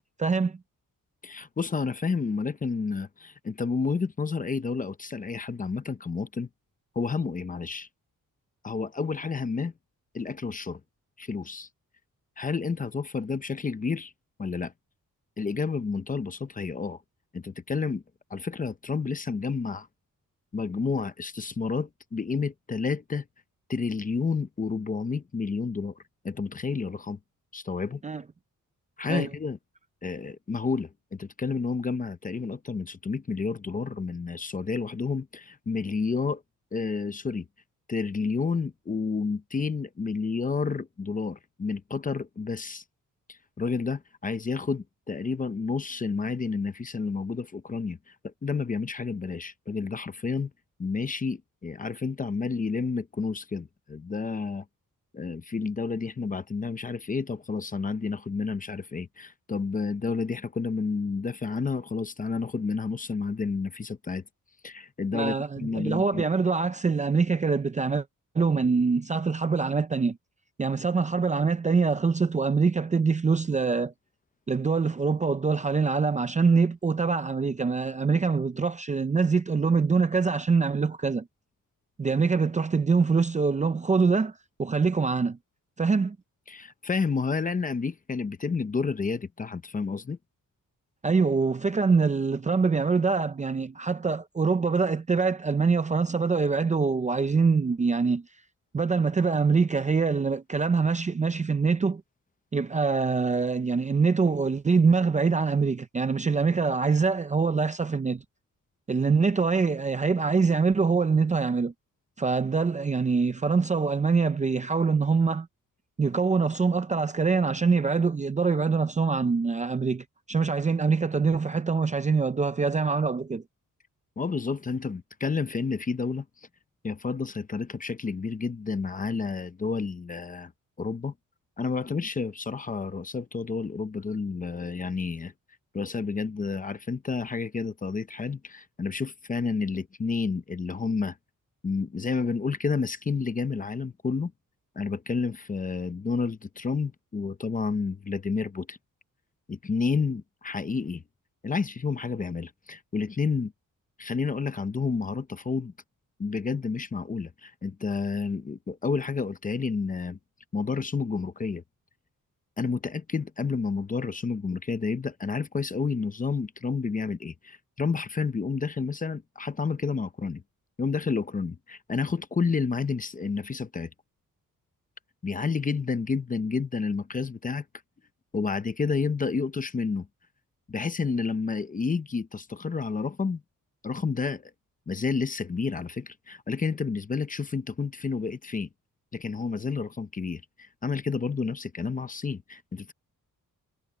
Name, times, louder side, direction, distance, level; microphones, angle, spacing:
voice 1, 0.2-0.6 28.0-28.2 29.1-29.3 65.1-68.0 68.3-70.2 70.6-73.9 74.5-81.3 82.0-84.3 84.6-85.4 85.8-86.2 91.0-98.2 98.7-102.0 102.5-108.2 108.9-111.7 112.2-115.5 116.0-123.4, right 4 dB, 20° right, 0.5 m, -24 dB
voice 2, 1.2-6.5 7.0-7.9 8.6-9.7 10.1-10.8 11.2-11.7 12.4-14.1 14.4-14.7 15.4-17.0 17.3-18.0 18.3-19.9 20.5-23.2 23.7-26.0 26.2-27.2 27.5-28.0 29.0-29.6 30.0-36.4 36.7-37.5 37.9-42.8 43.3-48.0 48.2-50.5 50.8-54.6 55.1-64.2 64.6-66.2 86.5-90.2 124.2-126.3 126.8-130.5 130.8-131.1 131.6-135.3 135.7-141.2 141.6-144.3 144.8-148.8 149.5-151.0 151.4-153.5 154.0-155.7 156.2-160.2 160.5-161.6 162.6-170.4 170.8-173.9 175.2-177.6 178.3-180.1 180.7-183.4 183.8-184.5 184.9-188.7 189.1-192.9, left 5 dB, 25° left, 0.7 m, -30 dB
wide cardioid pair, 180°, 34 cm